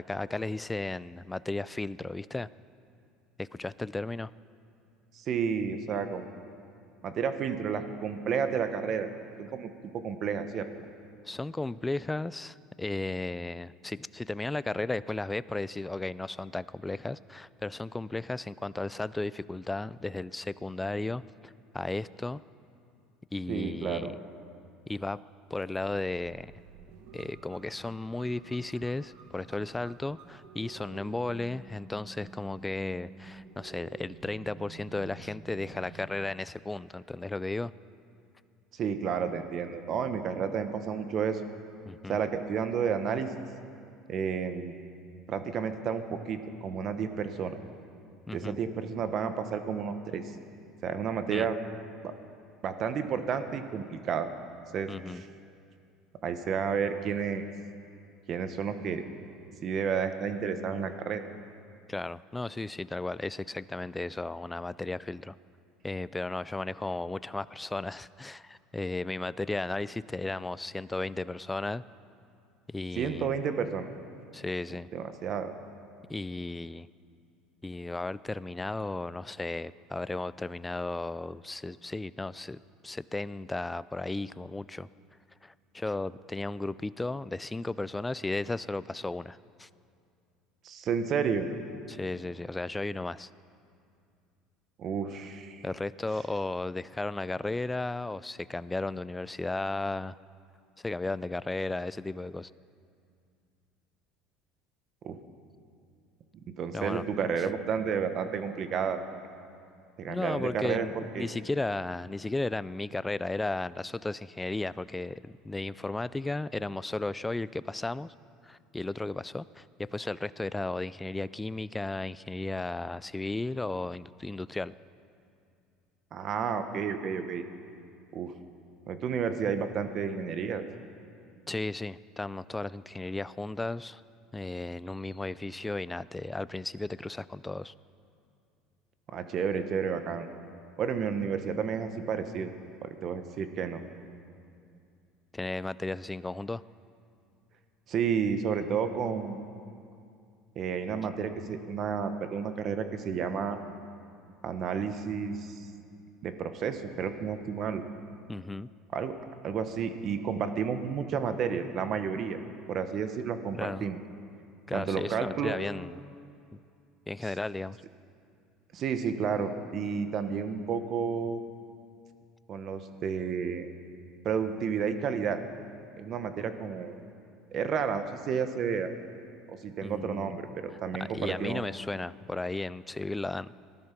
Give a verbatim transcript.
Acá, acá les dicen materia filtro, ¿viste? ¿Escuchaste el término? Sí, o sea, como materia filtro, las complejas de la carrera, son como tipo complejas, ¿cierto? Son complejas. Eh, si, si terminas la carrera y después las ves, por ahí decir, ok, no son tan complejas, pero son complejas en cuanto al salto de dificultad desde el secundario a esto Sí, y, claro. y va por el lado de eh, como que son muy difíciles por esto del salto y son un embole, entonces como que, no sé, el treinta por ciento de la gente deja la carrera en ese punto, ¿entendés lo que digo? Sí, claro, te entiendo. No, en mi carrera también pasa mucho eso. O sea, Ujú. la que estoy dando de análisis, eh, prácticamente estamos poquitos, como unas diez personas. De esas Ujú. diez personas van a pasar como unos tres. O sea, es una Mm. materia ba- bastante importante y complicada. Entonces, Ujú. ahí se va a ver quiénes, quiénes son los que sí de verdad están interesados en la carrera. Claro, no, sí, sí, tal cual, es exactamente eso, una materia filtro. Eh, pero no, yo manejo muchas más personas. Eh, mi materia de análisis te- éramos ciento veinte personas ciento y veinte personas, sí, sí. demasiado. Y, y haber terminado, no sé, habremos terminado, se- sí, no, se- setenta por ahí, como mucho. Yo tenía un grupito de cinco personas y de esas solo pasó una. ¿En serio? Sí, sí, sí, o sea, yo y uno más. Uf. El resto o dejaron la carrera o se cambiaron de universidad, se cambiaron de carrera, ese tipo de cosas. Uf. Pero Entonces, bueno, tu carrera es bastante, bastante complicada, porque te no, cambiaron de carrera es porque ni porque, siquiera, ni siquiera era mi carrera, eran las otras ingenierías, porque de informática éramos solo yo y el que pasamos y el otro que pasó, y después el resto era o de ingeniería química, ingeniería civil o indu- industrial. ah, ok, ok, ok. Uf, en tu universidad hay bastantes ingenierías. Sí, sí, estábamos todas las ingenierías juntas eh, en un mismo edificio y nada, te- al principio te cruzas con todos. Ah, chévere, chévere, bacano. Bueno, en mi universidad también es así parecido, porque te voy a decir que no. ¿Tienes materias así en conjunto? Sí, sobre todo con, eh, hay una materia que se, una, perdón, una carrera que se llama análisis de procesos, creo que no estoy mal. Ujú. Algo, algo así, y compartimos muchas materias, la mayoría, por así decirlo, las Claro, compartimos. claro, Tanto sí, los es una materia cálculos, bien, bien sí, general, digamos. sí, sí, sí, claro, y también un poco con los de productividad y calidad. Es una materia como, es rara, no sé si ella se vea o si tengo otro Mm, nombre, pero también ah, y a mí no me compartimos, suena, por ahí en civil la dan.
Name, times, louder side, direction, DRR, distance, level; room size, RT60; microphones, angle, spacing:
voice 1, 0.0-2.5 3.4-4.3 11.2-22.4 23.3-24.2 24.9-25.2 25.5-26.5 27.1-37.7 41.9-42.2 48.3-48.6 51.3-51.5 54.9-55.2 61.9-65.4 65.8-71.8 72.7-73.4 74.3-74.9 76.1-76.9 77.6-84.9 85.4-89.7 91.9-93.3 95.6-100.2 100.8-102.5 106.7-107.0 110.1-118.1 118.4-124.7 131.5-134.0 134.3-137.7 145.3-146.6 158.3-158.7 163.6-163.9 164.7-166.0 167.1-167.8 179.8-180.3 181.0-183.5, left 2 dB, 10° left, 17 dB, 0.3 m, -35 dB
voice 2, 5.1-6.3 7.0-9.1 9.4-10.7 23.5-24.1 38.7-41.4 42.1-43.4 44.1-44.7 45.3-47.6 48.3-50.2 50.8-51.6 52.0-52.1 52.6-54.3 54.7-55.3 56.2-57.4 58.3-59.0 59.6-61.2 73.0-73.9 74.9-75.5 90.6-91.5 94.8-95.6 105.0-105.2 106.6-109.0 110.0-111.3 126.1-127.4 128.1-128.3 128.9-130.6 139.1-140.3 140.8-142.5 142.8-143.8 147.9-149.4 150.5-153.6 154.4-155.7 156.2-157.8 158.9-159.1 159.4-162.4 162.7-164.0 164.7-165.6 168.7-171.4 172.5-173.7 174.2-175.4 176.0-177.0 177.5-178.9 179.5-181.6, right 6 dB, 45° right, 9 dB, 1.1 m, -31 dB
sound 1, 25.9-36.1, right 5 dB, 75° right, 1.5 m, -51 dB
19.0 x 12.5 x 6.0 m, 2.4 s
cardioid pair, 125°, 0 cm